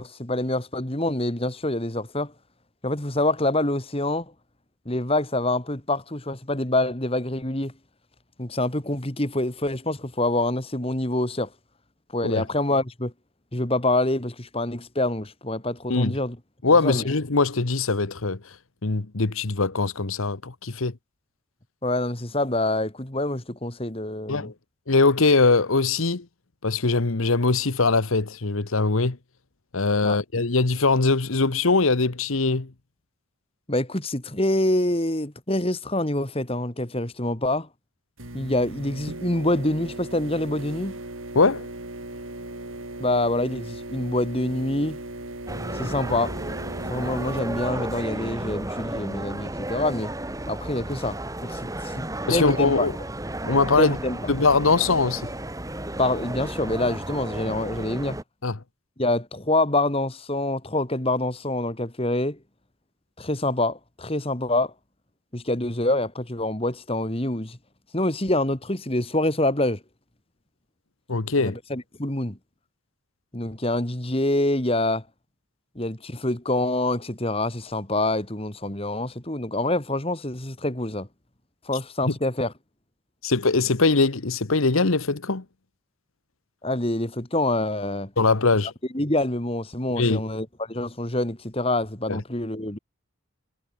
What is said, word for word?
c'est pas les meilleurs spots du monde, mais bien sûr, il y a des surfeurs. Et en fait, il faut savoir que là-bas, l'océan, les vagues, ça va un peu de partout, tu vois, c'est pas des, ba- des vagues réguliers. Donc c'est un peu compliqué. Faut, faut- je pense qu'il faut avoir un assez bon niveau au surf pour y aller. Ouais. Après, moi, je peux, je veux pas parler parce que je suis pas un expert, donc je pourrais pas trop t'en Hmm. dire sur Ouais, mais ça, c'est mais juste, moi je t'ai dit, ça va être euh, une, des petites vacances comme ça pour kiffer. ouais, non, mais c'est ça. Bah écoute, ouais, moi, je te conseille Ouais. de. Et ok, euh, aussi, parce que j'aime j'aime aussi faire la fête, je vais te l'avouer. Euh, Ah. Il y, a il y a différentes op- options, il y a des petits. Bah écoute, c'est très très restreint au niveau fête, hein, le café, justement pas. Il y a, il existe une boîte de nuit. Je sais pas si t'aimes bien les boîtes de nuit. Ouais? Bah voilà, il existe une boîte de nuit. C'est sympa. Vraiment, moi j'aime bien, j'adore y aller, j'ai l'habitude, j'ai mes amis, et cetera. Mais après, il n'y a que ça. Donc, si si Parce t'aimes qu'on ou t'aimes pas. on, on m'a parlé T'aimes ou t'aimes de pas. bar dansant aussi. Par- Bien sûr, mais là justement, j'allais j'allais y venir. Ah, Il y a trois bars dansants, trois ou quatre bars dansants dans le Cap Ferré. Très sympa, très sympa. Jusqu'à deux heures. Et après, tu vas en boîte si t'as envie. Ou... si- Sinon aussi, il y a un autre truc, c'est les soirées sur la plage. On ok. appelle ça les full moon. Donc il y a un D J, il y a, il y a des petits feux de camp, et cetera. C'est sympa et tout le monde s'ambiance et tout. Donc en vrai, franchement, c'est c'est très cool ça. Franchement, c'est un truc à faire. C'est pas, c'est pas illég- c'est pas illégal les feux de camp Ah, les, les feux de camp, euh, sur la plage. c'est illégal, mais bon, c'est bon, c'est, Oui. on a- les gens sont jeunes, et cetera. C'est pas non plus le, le-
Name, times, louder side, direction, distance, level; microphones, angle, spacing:
voice 1, 0.0-2.3 2.8-4.3 4.9-7.7 8.4-11.5 12.1-13.1 13.5-16.4 16.8-17.0 21.8-24.5 30.0-30.2 33.7-37.7 38.3-40.9 43.0-45.0 45.7-46.3 46.9-50.1 50.5-52.9 53.8-54.3 56.0-58.2 59.0-62.4 63.2-64.7 65.3-67.6 67.9-69.8 71.4-72.4 73.3-75.0 75.8-81.1 81.7-82.5 86.6-88.1 88.9-92.8, left 1 dB, 25° left, 2.3 m, -26 dB
voice 2, 16.6-18.4 18.8-20.9 24.3-24.5 24.9-26.2 26.6-29.2 29.7-32.7 41.3-41.7 52.3-52.9 53.4-54.0 54.3-55.3 58.4-58.6 71.1-71.6 82.1-82.2 83.2-85.4 88.2-88.7 90.0-90.2 92.1-92.2, left 3 dB, 80° left, 1.2 m, -21 dB
sound 1, 38.2-47.4, right 1 dB, 75° right, 4.8 m, -37 dB
sound 2, 45.5-58.2, right 1 dB, 15° right, 2.0 m, -33 dB
head